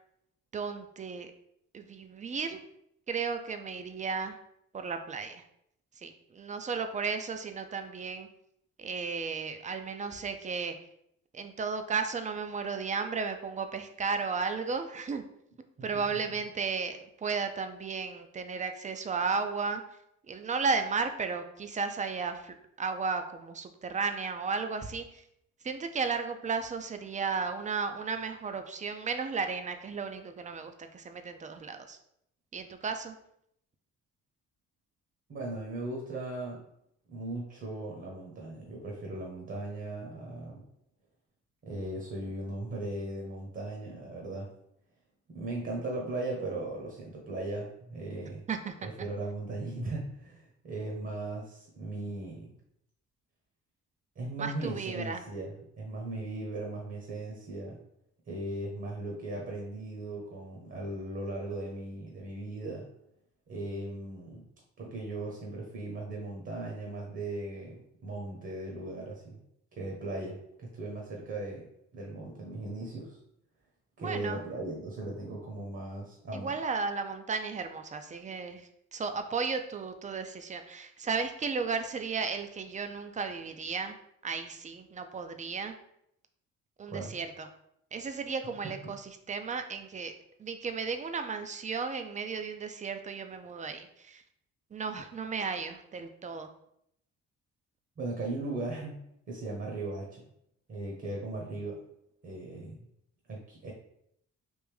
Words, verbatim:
donde vivir, creo que me iría por la playa. Sí, no solo por eso, sino también, eh, al menos sé que en todo caso no me muero de hambre, me pongo a pescar o algo. Probablemente pueda también tener acceso a agua, y no la de mar, pero quizás haya fl- agua como subterránea o algo así. Siento que a largo plazo sería una, una mejor opción, menos la arena, que es lo único que no me gusta, que se mete en todos lados. ¿Y en tu caso? Bueno, a mí me gusta mucho la montaña. Yo prefiero la montaña. a- eh, soy un hombre de montaña, la verdad. Me encanta la playa, pero lo siento, playa. eh, prefiero la montañita. Es más mi, es más Más mi tu vibra. esencia. Es más mi vibra, más mi esencia. eh, es más lo que he aprendido con, a lo largo de mi, de mi vida. em, Porque yo siempre fui más de montaña, más de monte, de lugar así, que de playa, que estuve más cerca de, del monte en mis inicios que de la Bueno, playa, entonces le tengo como más igual amor. la, la montaña es hermosa, así que so- apoyo tu, tu decisión. ¿Sabes qué lugar sería el que yo nunca viviría? Ahí sí, no podría. Un ¿Cuál? desierto. Ese sería como el ecosistema en que, ni que me den una mansión en medio de un desierto, yo me mudo ahí. No, no me hallo del todo. Bueno, acá hay un lugar que se llama Riohacha, eh, queda como arriba. eh, aquí,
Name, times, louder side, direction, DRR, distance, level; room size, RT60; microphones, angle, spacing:
voice 1, 0.5-1.3 1.7-2.6 3.1-4.4 4.7-5.4 6.0-8.3 8.8-10.8 11.3-15.2 15.8-19.8 20.3-25.0 25.6-32.0 32.5-33.2 48.5-48.7 54.4-55.2 74.0-74.4 76.3-84.0 84.2-85.7 86.8-87.5 87.9-90.1 90.4-94.2 94.7-96.5, right 5 dB, 25° right, 8 dB, 0.4 m, -34 dB
voice 2, 35.3-36.6 37.1-40.6 41.6-44.5 45.3-48.4 48.8-52.5 54.2-57.8 58.3-62.9 63.5-64.4 64.8-69.4 69.7-71.6 71.9-73.2 74.0-76.6 86.9-87.1 98.0-99.0 99.3-100.2 100.7-101.8 102.2-102.8 103.3-103.7, right 2 dB, 40° right, -1 dB, 0.9 m, -38 dB
3.4 x 2.5 x 3.3 m, 0.75 s
cardioid pair, 90°, 30 cm